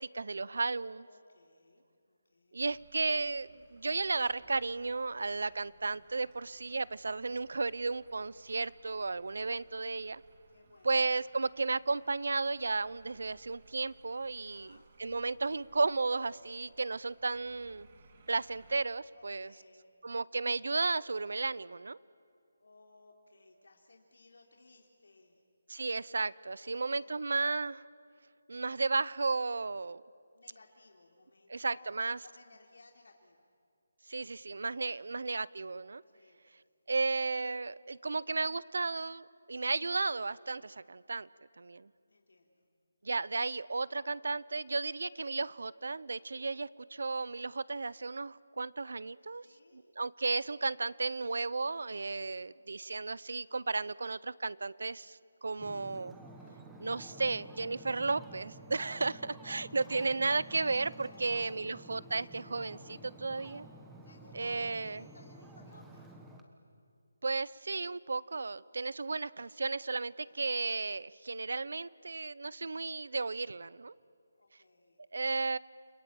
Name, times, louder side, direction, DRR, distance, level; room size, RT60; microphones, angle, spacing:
voice 1, 0.0-1.1 2.5-10.2 10.8-17.9 18.3-19.5 20.0-22.0 25.7-27.8 28.5-30.0 31.5-32.2 34.1-36.0 36.9-41.3 41.6-41.9 43.0-49.4 49.7-56.1 56.8-63.7 64.3-65.0 67.2-73.9 75.1-75.6, right 3 dB, 70° right, 21 dB, 0.7 m, -34 dB
voice 2, 1.0-2.7 10.5-10.9 14.3-14.9 19.1-19.9 22.6-25.4 26.5-27.1 30.3-31.9 32.2-33.4 34.7-35.1 36.1-36.6 42.1-42.7 43.0-43.3 49.2-49.9 56.2-56.7 59.4-60.6 60.9-61.7 64.0-66.1 69.9-70.5 74.3-75.0, left 2 dB, 80° left, 1 dB, 3.5 m, -61 dB
sound 1, 2.6-18.8, right 4 dB, 30° right, 2.1 m, -63 dB
Ocean, 55.6-66.4, right 1 dB, 5° right, 1.3 m, -51 dB
30.0 x 21.5 x 9.0 m, 2.3 s
hypercardioid pair, 175°, 0 cm